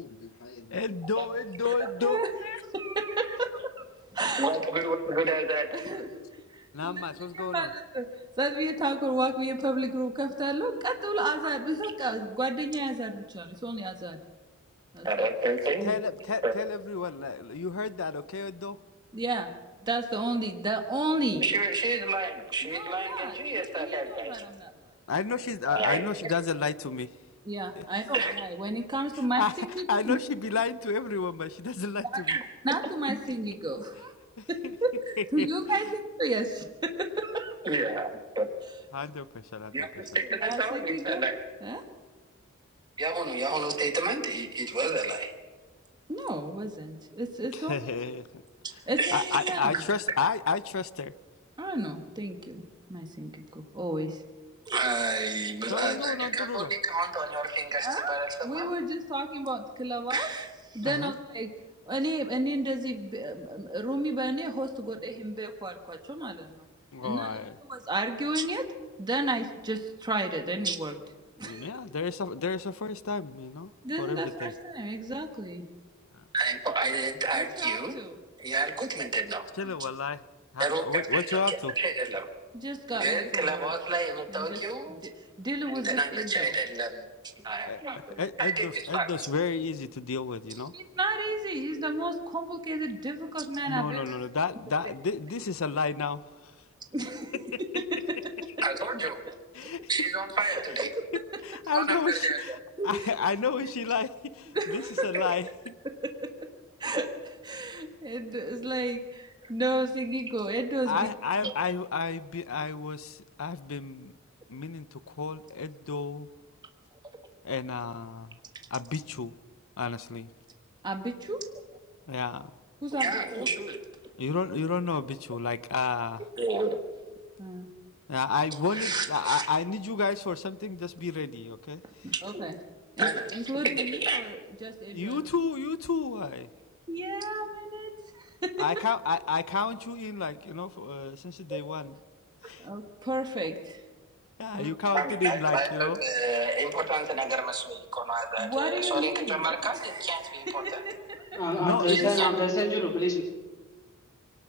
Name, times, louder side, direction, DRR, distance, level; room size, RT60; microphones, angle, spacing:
voice 1, 0.0-2.6 6.1-6.3 6.7-7.7 15.8-18.8 25.1-27.1 27.8-27.9 29.1-29.5 29.9-32.4 34.4-34.5 35.2-35.5 38.9-39.9 47.5-48.2 49.1-51.1 55.7-56.7 60.8-61.1 66.9-67.6 71.4-73.7 74.0-74.5 79.6-80.2 80.5-81.7 87.6-87.8 88.2-90.7 93.7-96.5 99.5-99.9 101.4-102.5 102.8-105.7 110.9-114.1 114.5-116.3 117.4-118.4 118.7-119.3 119.8-120.3 122.1-122.5 124.2-126.2 128.1-132.1 134.9-136.5 138.6-142.0 142.4-142.7 144.4-146.0 151.6-152.1, left 5 dB, 80° left, 15 dB, 0.7 m, -31 dB
voice 2, 1.8-2.3 2.7-3.7 4.1-6.2 6.5-7.0 7.3-8.0 8.4-14.2 14.9-15.9 16.4-16.5 19.1-19.5 19.8-24.7 25.6-26.1 27.4-30.2 32.1-34.1 34.5-36.7 37.0-38.8 39.7-41.8 43.0-45.3 46.1-47.8 48.6-49.8 51.6-52.6 52.9-54.2 54.7-61.5 61.9-66.6 67.0-67.3 67.7-68.6 69.0-71.0 71.4-71.7 73.8-75.6 76.3-79.5 80.6-82.3 82.5-85.1 85.4-87.1 87.4-88.7 88.9-89.1 90.7-94.2 96.9-97.4 97.7-97.8 98.6-99.3 99.6-101.0 101.7-103.1 104.5-105.3 106.8-111.1 111.4-111.5 120.8-121.4 122.8-123.8 126.4-126.8 127.4-127.7 128.7-129.5 132.0-132.6 133.0-135.2 136.9-138.5 141.5-141.6 142.6-143.8 144.5-151.3 151.9-152.3, right 2 dB, 20° right, 5 dB, 1.5 m, -31 dB
voice 3, 151.3-153.2, left 1 dB, 15° left, 2 dB, 2.8 m, -26 dB
23.5 x 18.5 x 6.2 m, 1.3 s
head